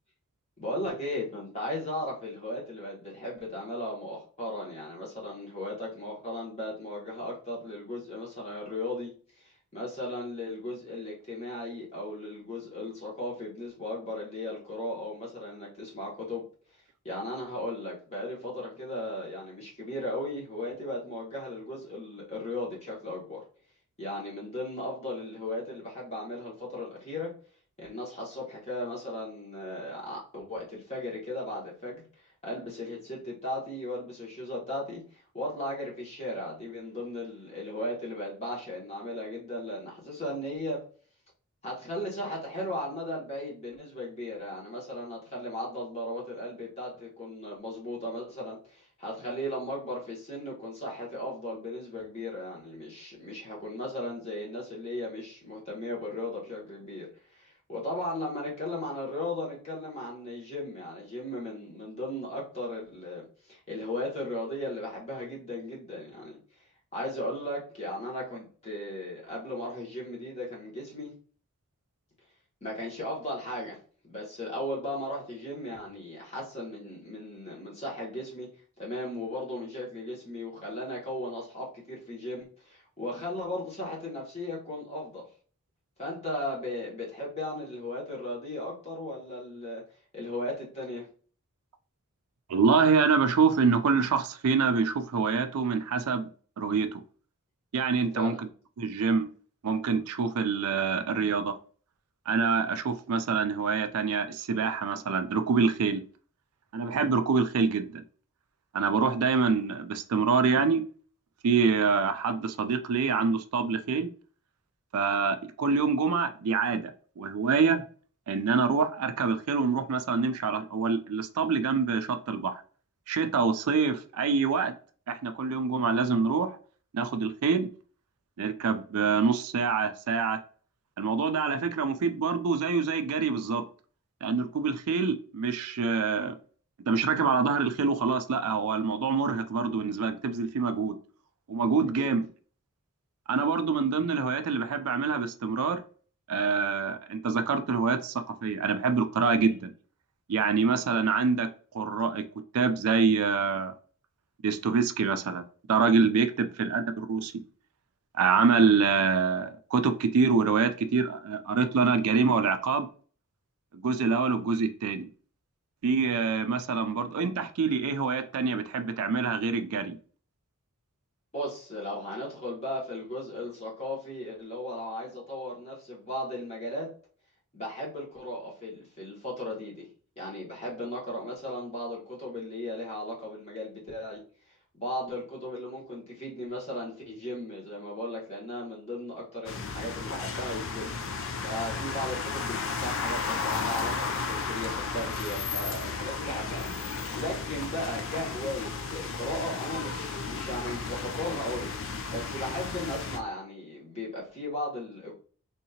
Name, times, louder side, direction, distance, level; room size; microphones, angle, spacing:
voice 1, 0.6-16.4 17.0-23.4 24.0-27.3 27.8-32.0 32.4-35.0 35.3-40.8 41.6-66.4 66.9-71.1 72.6-73.8 74.0-78.5 78.8-85.2 86.0-89.8 90.1-91.1 98.1-98.4 142.0-142.1 171.3-176.9 177.5-179.9 180.2-184.2 184.7-190.9 191.4-201.7 202.1-205.1, left 1 dB, 30° left, 1.4 m, -36 dB
voice 2, 92.5-96.3 96.6-97.0 97.7-98.4 98.8-99.3 99.6-101.6 102.3-106.0 106.7-108.0 108.7-110.9 111.4-114.1 114.9-117.8 118.3-122.6 123.1-124.7 125.1-126.6 126.9-127.7 128.4-130.4 131.0-133.6 134.2-136.3 136.9-141.0 141.5-142.3 143.3-145.8 146.3-149.7 150.3-151.5 151.7-152.3 152.5-153.7 154.4-155.4 155.7-157.3 158.1-162.9 163.7-165.1 165.8-170.0, right 5 dB, 85° right, 0.4 m, -26 dB
sound 1, 189.5-203.2, left 5 dB, 60° left, 0.4 m, -34 dB
3.6 x 2.8 x 2.8 m
head